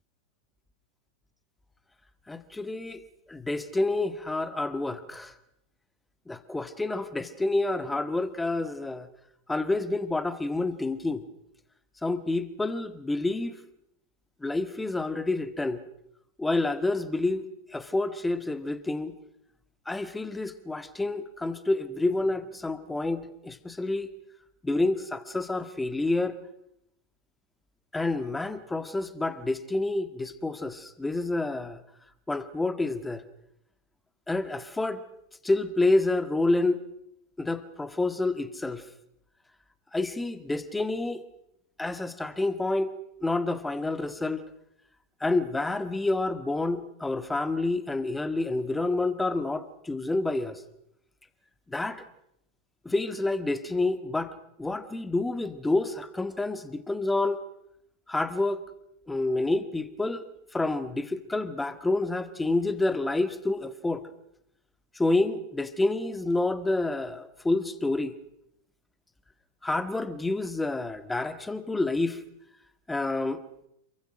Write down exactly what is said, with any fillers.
Actually, destiny or hard work. The question of destiny or hard work has uh, always been part of human thinking. Some people believe life is already written, while others believe effort shapes everything. I feel this question comes to everyone at some point, especially during success or failure, and man process but destiny disposes. This is a one quote is there, and effort still plays a role in the proposal itself. I see destiny as a starting point, not the final result. And where we are born, our family and early environment are not chosen by us. That feels like destiny, but what we do with those circumstances depends on hard work. Many people from difficult backgrounds have changed their lives through effort, showing destiny is not the full story. Hard work gives uh, direction to life. Um,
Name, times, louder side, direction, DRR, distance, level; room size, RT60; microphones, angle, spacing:
voice 1, 2.3-3.0 3.3-5.3 6.3-9.1 9.5-11.2 12.0-13.6 14.4-15.8 16.4-19.1 19.8-24.1 24.6-26.3 27.9-31.8 32.3-33.2 34.3-35.0 35.4-36.8 37.4-38.8 39.9-41.2 41.8-42.9 43.2-44.4 45.2-50.6 51.7-52.0 52.8-54.3 54.6-57.4 58.1-58.6 59.1-60.2 60.5-64.0 64.9-68.1 69.6-72.2 72.9-73.4, left 2 dB, 10° left, 12 dB, 1.6 m, -28 dB
28.0 x 23.5 x 6.2 m, 0.78 s
figure-of-eight pair, 90°, 0 cm